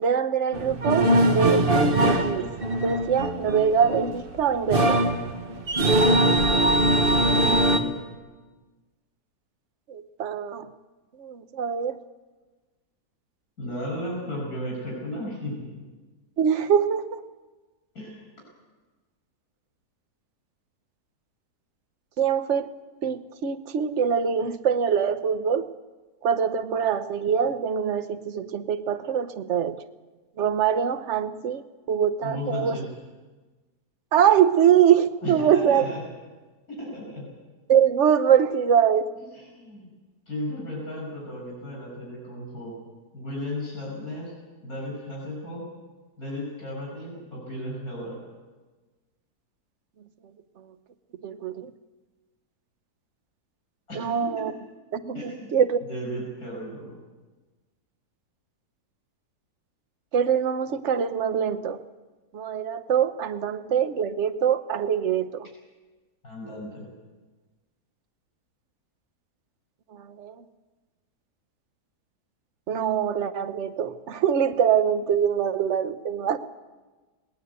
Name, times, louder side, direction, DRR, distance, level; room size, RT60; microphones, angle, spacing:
voice 1, 0.0-2.5 2.8-5.0 9.9-10.7 11.2-12.0 16.4-17.2 22.2-22.7 23.0-25.7 26.2-29.8 30.4-31.6 31.9-32.8 34.1-35.8 37.7-39.1 51.2-51.7 53.9-54.5 54.9-55.8 60.1-61.8 62.3-65.5 69.9-70.3 72.7-76.4, right 8 dB, 50° right, 10 dB, 1.1 m, -23 dB
sound 1, 0.5-7.8, right 1 dB, 35° right, 1.5 m, -22 dB
voice 2, 7.3-7.9 13.6-15.8 17.9-18.2 32.2-32.9 35.2-36.0 36.7-37.3 39.3-39.9 40.3-42.8 43.1-44.3 44.6-45.7 46.2-48.2 53.9-54.0 55.1-57.0 66.2-66.9, equal, 60° left, -3 dB, 6.4 m, -34 dB
19.0 x 18.5 x 8.2 m, 1.3 s
omnidirectional pair, 1.7 m